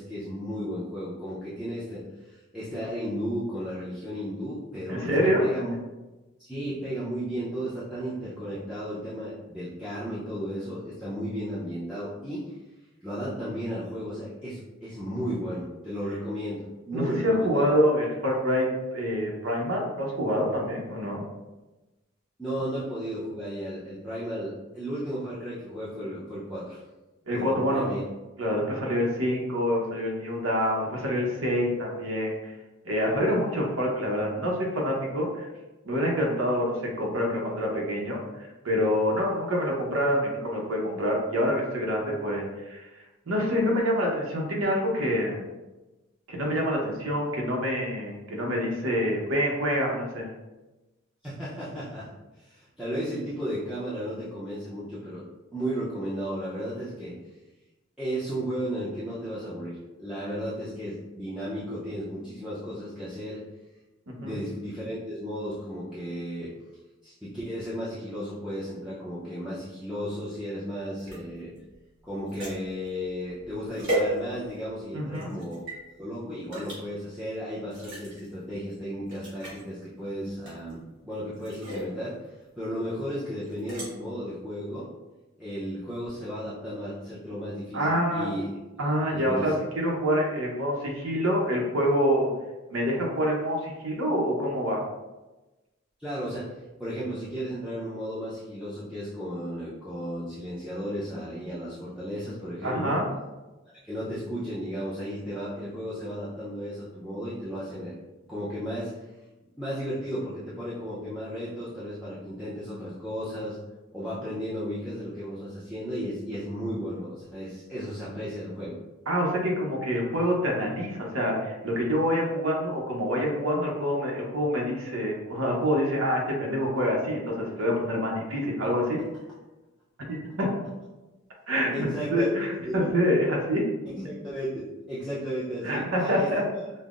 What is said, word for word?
que es muy buen juego, como que tiene este, este área hindú con la religión hindú, pero ¿En o sea, serio? pega, mu- sí, pega muy bien, todo está tan interconectado, el tema del karma y todo eso está muy bien ambientado y lo adaptan bien al juego, o sea, es, es muy bueno, te lo recomiendo, No sé muy si has recomendado. jugado el Far Cry eh, Primal, ¿lo has jugado también o no? No, no he podido jugar ya el, el Primal, el último Far Cry que jugué fue el, fue el cuatro, El lo cuatro jugué bueno, bien. claro, después salió el cinco, salió el New Dawn, después salió el seis también. Eh, salieron muchos Far Cry, la verdad. No soy fanático, me hubiera encantado, no sé, comprármelo cuando era pequeño, pero no, nunca me lo compraron y nunca me lo pude comprar. Y ahora que estoy grande, pues, no sé, no me llama la atención. Tiene algo que, que no me llama la atención, que no me, que no me dice, ven, juégame, no sé. Tal vez el tipo de cámara no te convence mucho, pero muy recomendado. La verdad es que es un juego en el que no te vas a aburrir. La verdad es que es dinámico, tienes muchísimas cosas que hacer de Ujú. dis- diferentes modos, como que si quieres ser más sigiloso, puedes entrar como que más sigiloso, si eres más eh, como que te gusta disparar más, digamos, y entrar Ujú. como loco, igual lo puedes hacer. Hay bastantes estrategias, técnicas, tácticas que puedes, am, bueno, que puedes implementar, pero lo mejor es que dependiendo de tu modo de juego, el juego se va adaptando a hacértelo más difícil Ah, y ah, es ya, o sea, si buenísimo. quiero jugar en modo sigilo, ¿el juego me deja jugar en modo sigilo o cómo va? Claro, o sea, por ejemplo, si quieres entrar en un modo más sigiloso que es con, eh, con silenciadores ahí a las fortalezas, por ejemplo, Ajá. para que no te escuchen, digamos, ahí te va, el juego se va adaptando a eso, a tu modo, y te lo hacen eh, como que más, más divertido, porque te pone como que más retos, tal vez para que intentes otras cosas, o va aprendiendo ubicas de lo que vos vas haciendo, y es, y es muy bueno, o sea, es, eso se aprecia del juego. Ah, o sea que como que el juego te analiza, o sea, lo que yo vaya jugando o como vaya jugando, el juego me, el juego me dice, o sea, el juego dice, ah, este pendejo juega así, entonces le voy a poner más difícil, algo así. No sé, Exactamente, no sé, ¿es así? exactamente, exactamente así. Ah, este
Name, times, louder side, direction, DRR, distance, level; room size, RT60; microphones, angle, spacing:
voice 1, 0.0-5.1 5.4-5.7 6.4-12.4 13.0-17.7 22.4-26.8 27.3-28.0 51.2-52.1 52.4-55.2 55.5-57.2 58.0-63.4 64.2-66.5 67.0-71.5 72.0-75.6 76.0-82.1 82.6-84.9 85.4-87.9 88.1-88.5 89.1-89.5 96.0-96.5 96.8-103.0 103.9-107.9 108.3-108.9 109.6-113.6 113.9-118.8 131.7-132.3 132.6-132.9 133.9-136.3, equal, 5° right, -11 dB, 0.5 m, -34 dB
voice 2, 4.9-5.5 16.9-21.2 27.3-27.9 28.4-32.4 32.8-35.5 35.8-38.2 38.6-42.9 43.3-45.4 46.3-50.3 64.1-64.4 74.9-75.3 87.7-88.3 88.8-92.3 92.7-94.8 102.6-103.1 119.1-129.0 130.1-130.5 131.5-133.6 135.6-136.4, equal, 85° right, -2 dB, 0.8 m, -26 dB
sound 1, 70.9-74.7 75.1-75.8 76.5-76.8 77.7-78.3 78.7-78.8 79.1-79.6 80.4-80.8 81.3-81.9 83.4-83.9, right 1 dB, 65° right, 1.3 m, -35 dB
5.4 x 2.0 x 2.4 m, 1.1 s
head